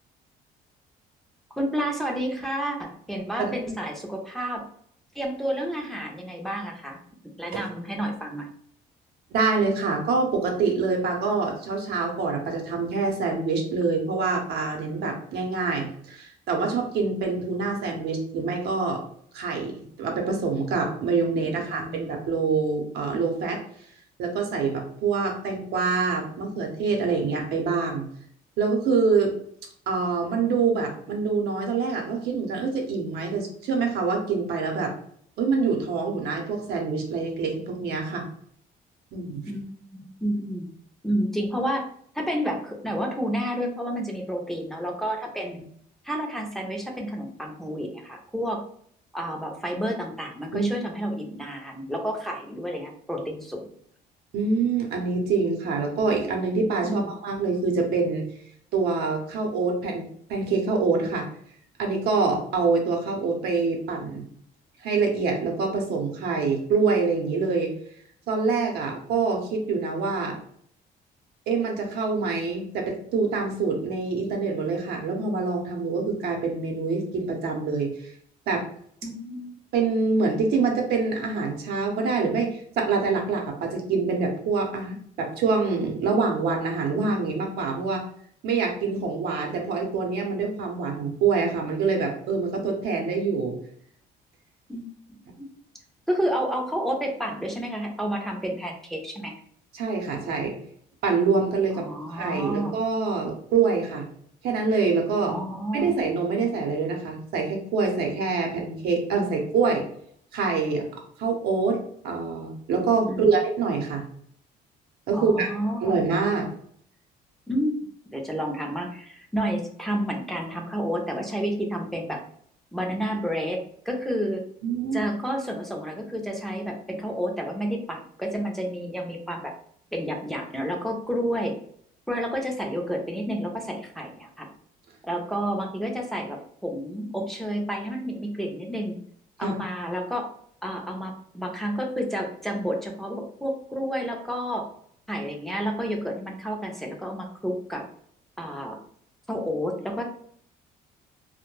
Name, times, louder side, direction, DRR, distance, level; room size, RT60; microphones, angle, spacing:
voice 1, 1.5-4.6 5.1-7.0 7.4-8.5 21.4-22.1 39.5-40.7 41.0-41.9 42.1-45.6 46.0-48.6 49.1-53.7 56.8-57.1 79.0-79.5 94.7-95.5 96.1-99.3 101.7-102.8 105.3-105.9 113.0-113.3 115.1-116.1 117.5-117.8 118.1-122.2 122.7-123.6 123.9-124.4 124.9-129.5 129.9-131.5 132.1-134.5 135.0-139.0 139.4-140.3 140.6-144.7 145.1-147.8 148.4-148.8 149.3-150.0, equal, ahead, 0 dB, 0.5 m, -30 dB
voice 2, 9.3-19.0 19.3-23.6 24.2-28.1 28.6-29.4 29.9-34.9 35.4-38.2 39.1-39.4 50.5-50.7 54.3-58.3 58.7-61.3 61.8-64.2 64.8-67.7 68.3-70.4 71.5-77.9 78.5-78.7 79.7-88.0 88.4-93.6 99.7-100.6 101.0-104.0 104.4-105.3 105.7-109.8 110.3-110.9 111.2-114.0 115.1-115.5 115.8-116.5 124.6-125.1 139.4-139.6, right 4 dB, 75° right, 2 dB, 0.7 m, -25 dB
2.2 x 2.1 x 3.0 m, 0.63 s
cardioid pair, 110°, 17 cm